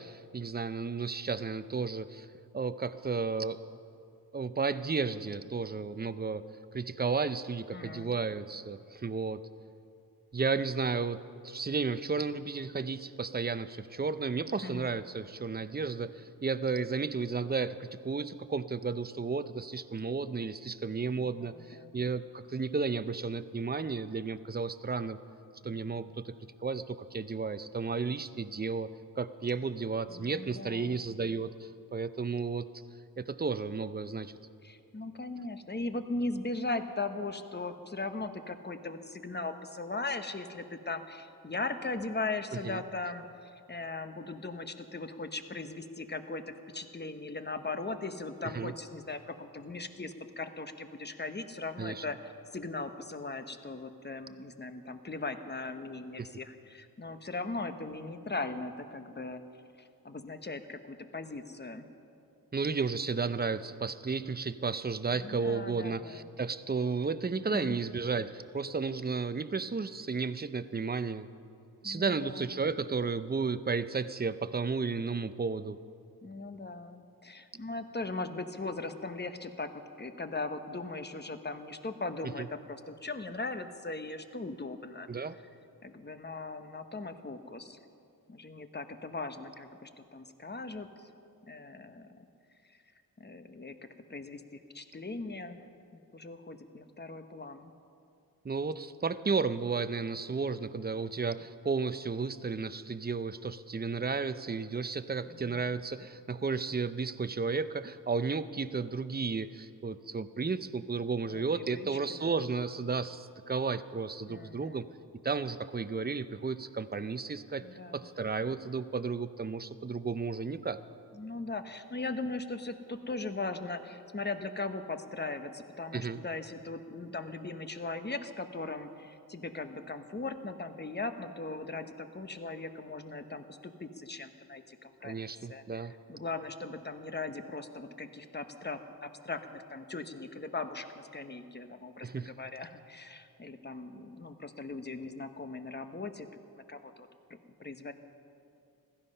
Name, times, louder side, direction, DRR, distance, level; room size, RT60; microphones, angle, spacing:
voice 1, 0.0-2.3 2.5-3.6 4.3-6.4 6.7-9.4 10.3-25.2 25.6-26.3 26.6-32.6 33.2-34.3 42.5-42.8 48.4-48.7 51.8-52.0 56.2-56.3 62.5-71.3 71.8-75.8 82.4-82.5 85.1-85.4 98.4-114.9 115.2-117.7 117.9-120.8 125.9-126.2 135.0-135.9 142.0-142.3, right 4 dB, 25° right, 13 dB, 0.6 m, -33 dB
voice 2, 7.7-8.1 14.6-14.8 21.2-22.0 25.6-26.0 30.1-31.2 34.6-43.3 43.7-46.4 46.7-52.2 52.5-59.4 59.8-61.9 65.1-66.2 67.5-67.8 71.8-72.5 76.2-85.1 85.8-87.8 88.3-90.9 91.5-92.1 93.2-93.7 94.1-95.6 95.9-97.7 105.3-105.7 111.3-112.4 114.3-114.8 117.6-118.0 121.1-135.2 135.5-146.3 146.7-147.9, left 3 dB, 30° left, 8 dB, 1.0 m, -39 dB
16.0 x 13.5 x 5.5 m, 2.5 s
cardioid pair, 50°, 37 cm